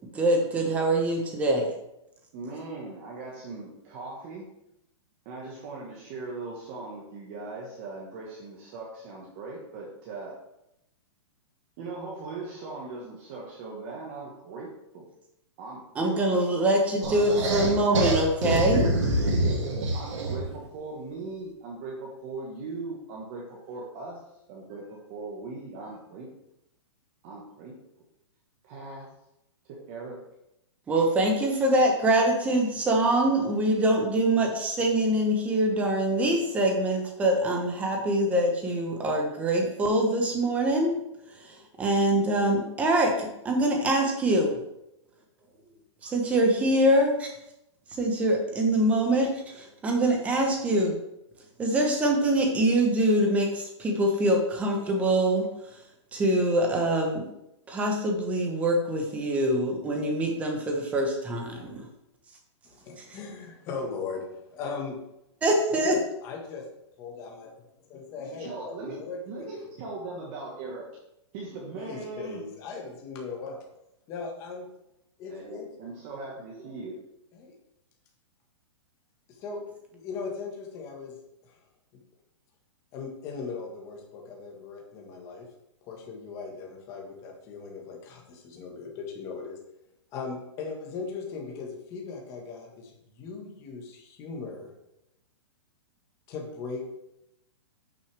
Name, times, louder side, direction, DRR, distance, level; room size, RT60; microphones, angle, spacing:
voice 1, 0.1-1.7 16.0-18.8 30.9-40.9 41.4-44.6 46.0-47.3 48.0-51.0 51.6-55.5 56.1-57.3 57.7-61.8 65.4-66.0, right 1 dB, 10° right, 2 dB, 1.0 m, -24 dB
voice 2, 2.3-4.5 5.2-10.4 11.8-14.7 14.9-15.1 15.6-16.5 17.0-17.9 18.5-19.3 19.9-26.3 27.2-27.7 28.6-29.1 29.7-30.2 68.1-69.0 69.3-70.9 71.3-72.4 75.3-77.0, right 3 dB, 30° right, -3 dB, 1.4 m, -39 dB
sound 1, 17.0-20.6, right 1 dB, 80° right, 2.7 m, -26 dB
voice 3, 62.6-65.0 65.7-66.7 67.0-69.7 71.9-73.6 74.1-74.7 75.2-75.7 77.3-77.6 79.3-79.6 79.9-81.1 81.4-81.6 81.9-82.0 82.9-85.5 85.8-89.6 90.1-94.7 96.3-96.9, left 4 dB, 20° left, 0 dB, 1.5 m, -38 dB
11.0 x 6.4 x 3.4 m, 0.85 s
hypercardioid pair, 170°, 15 cm